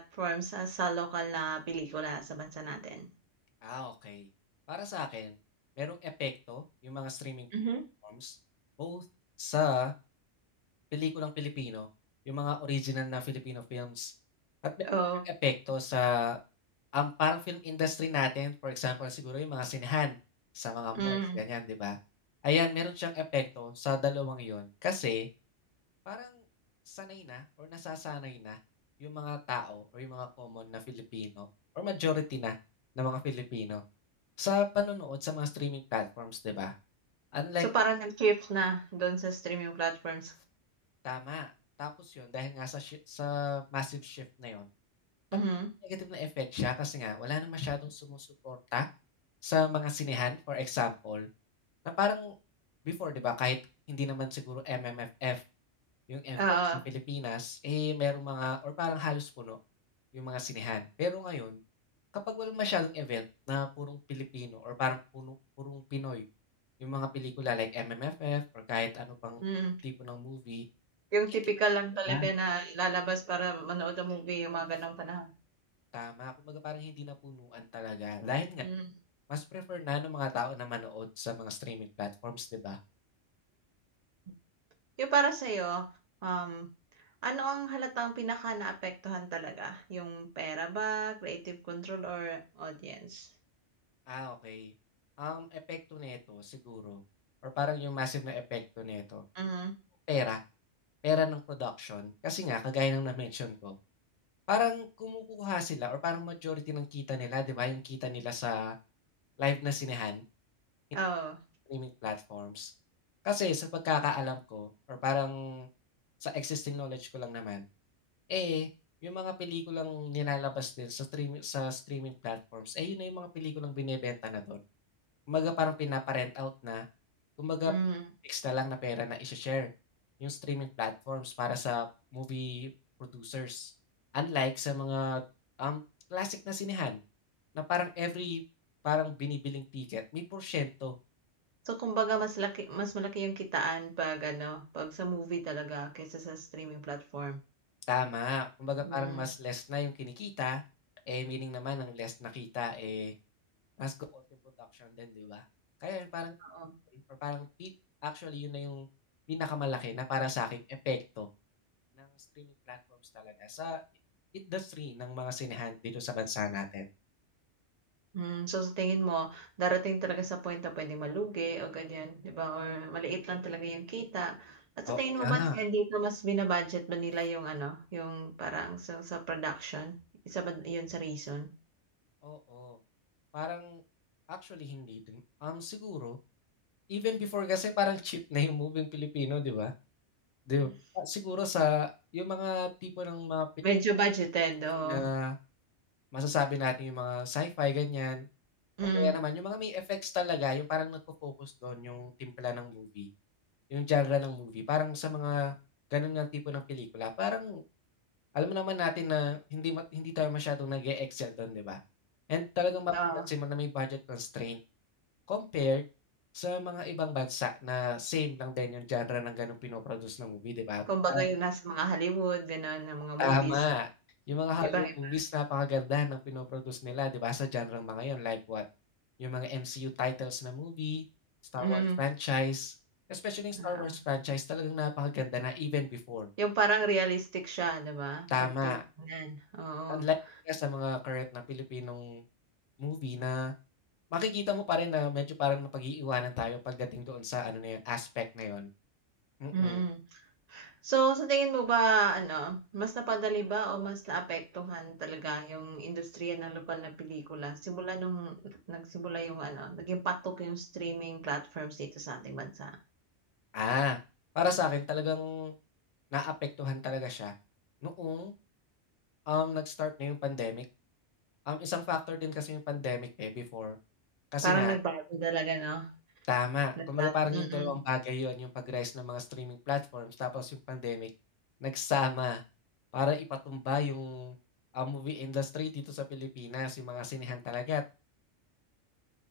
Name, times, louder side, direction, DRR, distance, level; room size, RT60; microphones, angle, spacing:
voice 1, 0.0-3.1 7.5-7.8 14.8-15.2 20.9-21.4 37.7-40.3 45.3-45.7 56.3-56.8 69.4-69.8 71.1-75.3 78.6-78.9 84.3-84.4 85.0-85.9 86.2-86.7 87.2-93.3 99.3-99.7 110.9-111.4 127.7-128.0 141.7-147.4 148.8-149.3 156.4-156.7 168.1-174.6 174.8-180.0 180.3-181.5 193.6-195.1 198.8-199.1 212.9-213.3 220.9-223.5 224.6-225.1 231.6-232.0 233.6-234.0 236.4-240.1 249.5-250.2 250.5-258.4 258.7-262.7 274.4-275.9 277.0-277.8, right 5 dB, 40° right, 4 dB, 0.7 m, -33 dB
voice 2, 3.6-4.3 4.7-5.4 5.8-7.5 8.0-8.4 8.8-9.0 9.4-9.9 10.9-11.9 12.3-14.1 15.4-16.4 16.9-20.2 20.5-22.0 22.4-25.3 26.1-26.4 26.9-28.6 29.0-31.5 31.8-32.6 33.0-33.8 34.4-36.7 37.3-37.6 41.0-41.5 41.8-44.7 45.8-48.9 49.4-51.3 52.0-52.3 52.8-53.6 53.9-55.4 56.1-56.6 56.9-59.6 60.1-61.6 62.3-66.2 66.8-69.4 69.8-70.6 72.1-72.3 75.9-78.6 79.3-82.8 94.1-94.7 95.2-97.0 97.6-99.2 100.1-100.4 101.0-103.7 104.5-108.8 109.4-110.2 111.7-112.7 113.2-115.7 116.2-117.6 118.3-118.7 119.0-124.6 125.3-126.9 127.4-127.7 128.2-129.7 130.2-131.9 132.1-132.7 133.0-133.7 134.1-135.2 135.6-135.8 136.1-137.0 137.5-138.4 138.8-141.0 147.9-150.6 151.1-153.1 153.8-154.2 154.8-155.4 155.8-156.3 157.2-157.7 158.0-158.9 159.3-161.3 162.0-162.1 162.4-162.8 163.1-163.8 164.3-166.8 174.9-175.6 182.2-182.8 183.3-183.8 184.3-186.2 186.9-189.7 190.5-190.7 190.9-193.5 194.8-195.4 196.1-198.3 198.9-203.1 203.7-205.5 205.9-207.6 208.3-211.8 212.3-212.9 213.3-214.6 215.3-215.8 216.3-221.2 223.2-223.9 224.3-228.6 229.2-231.0 231.5-232.7 233.1-236.3 238.3-238.8 239.9-240.1 240.4-242.2 242.8-243.5 244.1-248.7 249.4-249.8 263.5-264.0 264.3-265.5 266.1-267.3 267.8-268.3 269.3-270.6 271.5-273.8 274.3-274.8 276.3-281.1 281.6-282.4 282.9-284.4 284.7-287.8, left 6 dB, 90° left, 6 dB, 1.0 m, -34 dB
2.8 x 2.4 x 3.7 m, 0.28 s
omnidirectional pair, 1.2 m